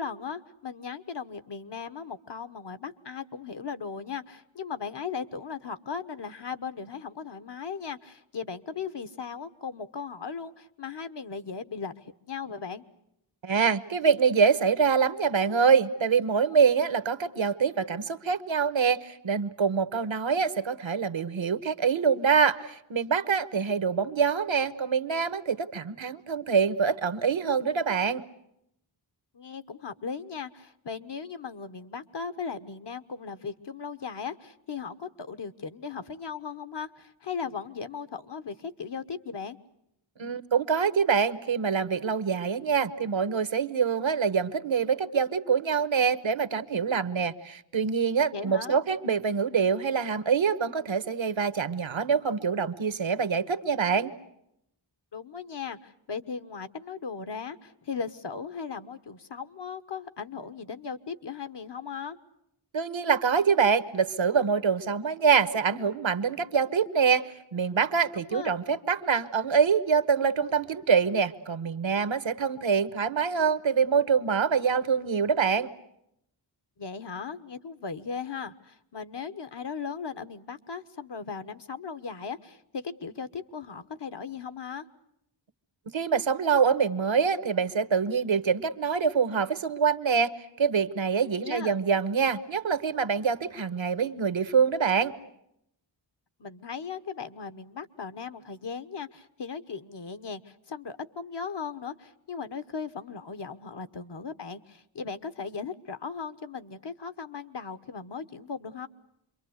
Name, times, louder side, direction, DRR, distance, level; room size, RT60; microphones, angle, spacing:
voice 1, 0.0-12.8 29.3-39.6 48.3-48.8 55.1-62.2 68.2-68.6 76.8-84.9 91.4-91.8 96.4-108.9, left 6 dB, 60° left, 11 dB, 1.2 m, -37 dB
voice 2, 13.4-28.2 40.2-54.1 62.7-75.7 85.9-90.3 90.6-95.1, right 6 dB, 75° right, 13 dB, 1.1 m, -25 dB
27.5 x 23.0 x 8.0 m, 0.79 s
wide cardioid pair, 90°, 46 cm